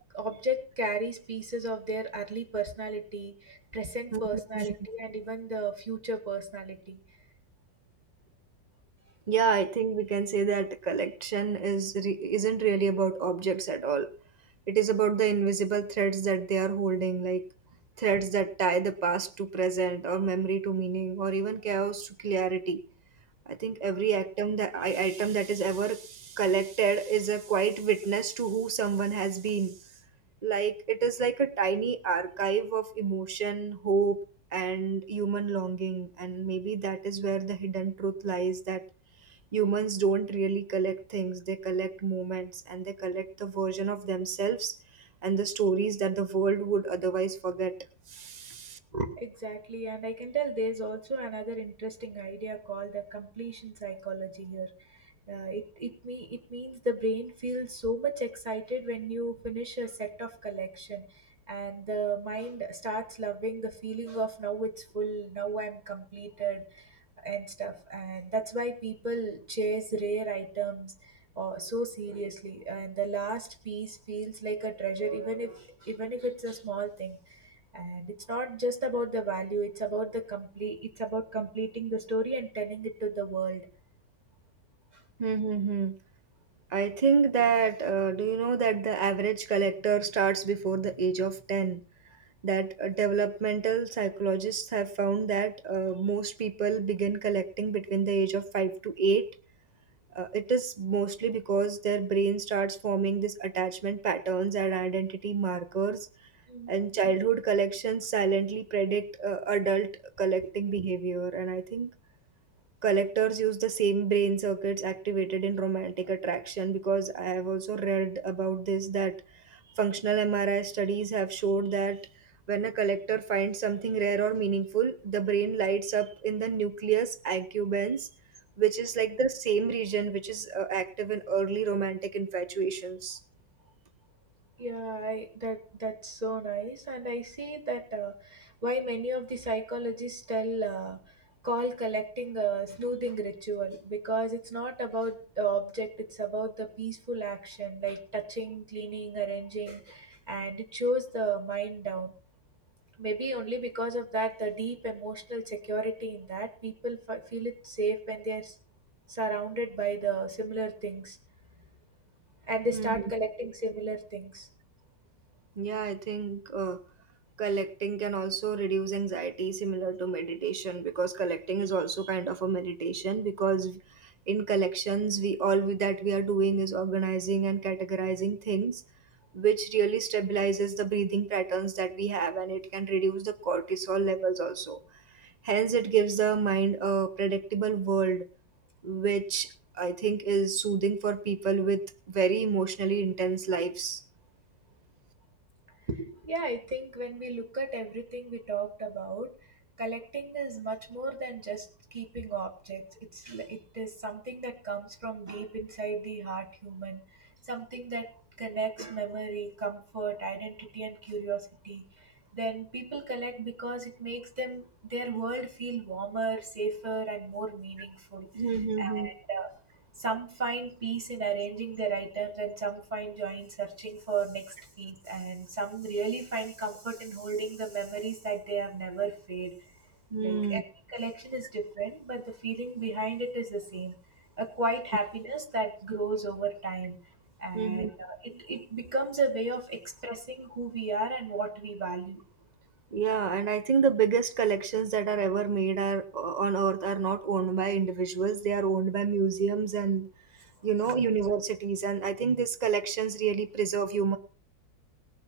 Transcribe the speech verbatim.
Object carries pieces of their early personality, present personality, and even the future personality. Yeah, I think we can say that collection is re- isn't really about objects at all. It is about the invisible threads that they are holding, like threads that tie the past to present, or memory to meaning, or even chaos to clarity. I think every item that I, item that is ever collected is a quiet witness to who someone has been. Like it is like a tiny archive of emotion, hope, and human longing. And maybe that is where the hidden truth lies, that humans don't really collect things, they collect moments, and they collect the version of themselves and the stories that the world would otherwise forget. Exactly, and I can tell there's also another interesting idea called the completion psychology here. Uh, it it me it means the brain feels so much excited when you finish a set of collection, and the mind starts loving the feeling of now it's full, now I'm completed, and stuff. And that's why people chase rare items or so seriously. And the last piece feels like a treasure, even if even if it's a small thing. And it's not just about the value, it's about the complete it's about completing the story and telling it to the world. Hmm. I think that, uh, do you know that the average collector starts before the age of ten? That uh, developmental psychologists have found that uh, most people begin collecting between the age of five to eight. Uh, it is mostly because their brain starts forming this attachment patterns and identity markers, and childhood collections silently predict uh, adult collecting behavior. And I think collectors use the same brain circuits activated in romantic attraction, because I have also read about this, that functional M R I studies have showed that when a collector finds something rare or meaningful, the brain lights up in the nucleus accumbens, which is like the same region which is uh, active in early romantic infatuations. Yeah, I that that's so nice, and I see that uh, why many of the psychologists tell uh, call collecting a smoothing ritual, because it's not about the object, it's about the peaceful action like touching, cleaning, arranging, and it shows the mind down. Maybe only because of that, the deep emotional security in that people f- feel it safe when they're s- surrounded by the similar things, and they start Mhm. collecting similar things. Yeah, I think uh, collecting can also reduce anxiety similar to meditation, because collecting is also kind of a meditation, because in collections we all we- that we are doing is organizing and categorizing things, which really stabilizes the breathing patterns that we have, and it can reduce the cortisol levels also. Hence, it gives the mind a predictable world, which I think is soothing for people with very emotionally intense lives. Yeah, I think when we look at everything we talked about, collecting is much more than just keeping objects. It's it is something that comes from deep inside the heart human, something that connects memory, comfort, identity, and curiosity. Then people collect because it makes them their world feel warmer, safer, and more meaningful. And uh, some find peace in arranging their items, and some find joy in searching for next piece, and some really find comfort in holding the memories that they have never fade. Like Hmm. every collection is different, but the feeling behind it is the same, a quiet happiness that grows over time. And Mhm. uh, it, it becomes a way of expressing who we are and what we value. Yeah, and I think the biggest collections that are ever made are uh, on Earth are not owned by individuals. They are owned by museums and, you know, universities. And I think these collections really preserve human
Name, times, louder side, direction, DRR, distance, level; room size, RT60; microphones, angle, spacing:
voice 1, 0.1-7.0 48.9-55.0 55.3-61.2 61.5-83.7 86.9-87.0 106.5-106.8 110.4-110.5 134.6-141.0 141.4-152.1 153.0-158.6 159.1-161.2 162.5-164.5 195.9-199.3 199.8-208.1 208.4-218.3 218.8-219.5 220.0-229.5 230.2-230.6 230.9-234.0 234.4-237.0 237.4-242.2, right 3 dB, 25° right, 5 dB, 2.0 m, -34 dB
voice 2, 9.3-14.1 14.7-17.4 18.0-22.8 23.5-29.7 30.4-34.2 34.5-38.8 39.5-44.8 45.2-47.7 48.1-48.8 85.2-86.0 86.7-91.8 92.4-99.3 100.1-106.1 106.7-109.9 110.2-111.9 112.8-119.1 119.5-122.0 122.5-128.1 128.6-133.2 162.7-163.0 165.6-166.8 167.4-178.8 179.3-184.8 185.1-188.3 188.8-191.8 192.1-194.0 218.3-219.1 230.1-230.6 237.5-237.9 242.9-250.1 250.6-254.2, right 6 dB, 75° right, 11 dB, 0.3 m, -28 dB
19.5 x 7.0 x 6.0 m, 0.40 s
omnidirectional pair, 2.0 m